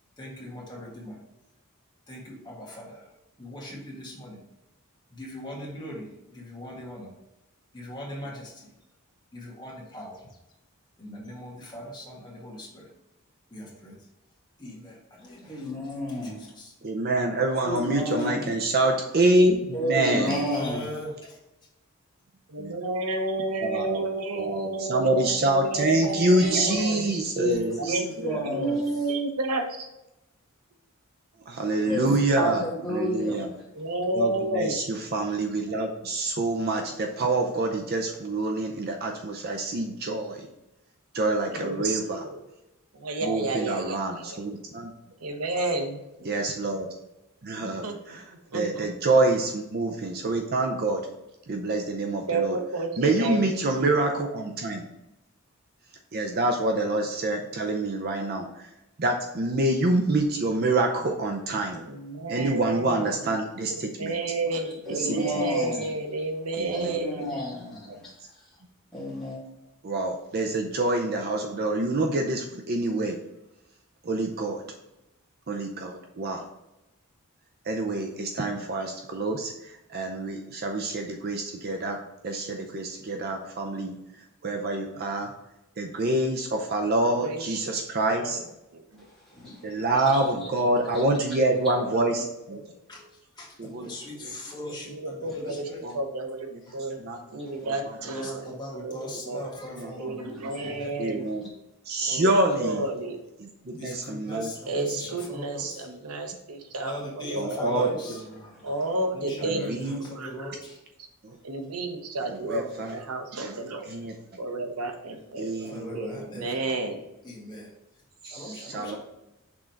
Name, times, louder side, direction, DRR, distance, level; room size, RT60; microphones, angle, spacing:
voice 1, 0.2-1.2 2.1-3.1 3.4-4.4 5.1-7.1 7.7-8.7 9.3-10.2 11.0-12.9 13.5-14.0 14.6-15.6 15.9-16.7 20.2-21.1 92.9-95.8 96.7-96.8 98.0-100.3 100.6-100.9 103.7-105.9 106.8-108.5 109.1-110.8 113.9-114.3 115.6-116.6 117.2-117.7 118.2-119.0, equal, 20° left, -4 dB, 1.8 m, -40 dB
voice 2, 15.2-16.5 17.6-18.5 19.7-20.9 26.4-27.0 27.4-28.8 31.8-32.1 32.4-33.4 64.8-65.9 66.7-68.1 68.9-69.4 89.3-89.6 90.1-91.0 93.8-93.9 100.0-100.9 107.6-108.7, left 1 dB, ahead, -7 dB, 2.2 m, -32 dB
voice 3, 16.8-20.4 22.6-22.7 23.6-24.0 24.4-28.0 31.5-32.6 32.9-33.5 34.1-40.5 41.1-42.2 43.2-44.9 46.3-46.9 47.4-48.2 48.5-51.0 51.5-52.6 53.0-54.8 56.1-58.7 59.0-61.8 62.3-64.1 64.9-65.3 66.6-67.0 69.8-73.2 74.0-74.6 75.5-76.4 77.7-82.0 82.2-83.9 84.4-85.3 85.8-88.4 89.6-92.6 93.6-93.9 94.2-94.4 95.8-95.9 97.0-97.2 97.6-97.7 99.7-99.9 101.0-101.4 101.9-102.8 103.4-104.5 107.3-107.9 109.4-110.1 111.2-111.4 112.5-112.9 113.4-113.5 113.9-114.1 115.4-115.9 118.2-119.0, right 2 dB, 45° right, 3 dB, 0.5 m, -26 dB
voice 4, 22.5-27.1 27.8-29.9 33.7-34.7 41.5-42.4 42.9-44.4 45.2-46.3 47.6-48.0 48.5-48.9 52.2-53.5 53.8-54.0 61.7-63.3 63.7-67.4 87.2-87.8 88.1-88.4 88.7-89.1 90.3-90.4 91.6-92.7 94.7-95.7 95.9-97.0 97.3-99.5 99.9-101.3 102.0-102.3 102.5-103.2 104.7-107.5 108.6-109.7 110.2-110.5 111.4-113.9 114.4-117.0, right 2 dB, 90° right, 4 dB, 0.9 m, -31 dB
6.1 x 3.8 x 4.4 m, 0.93 s
head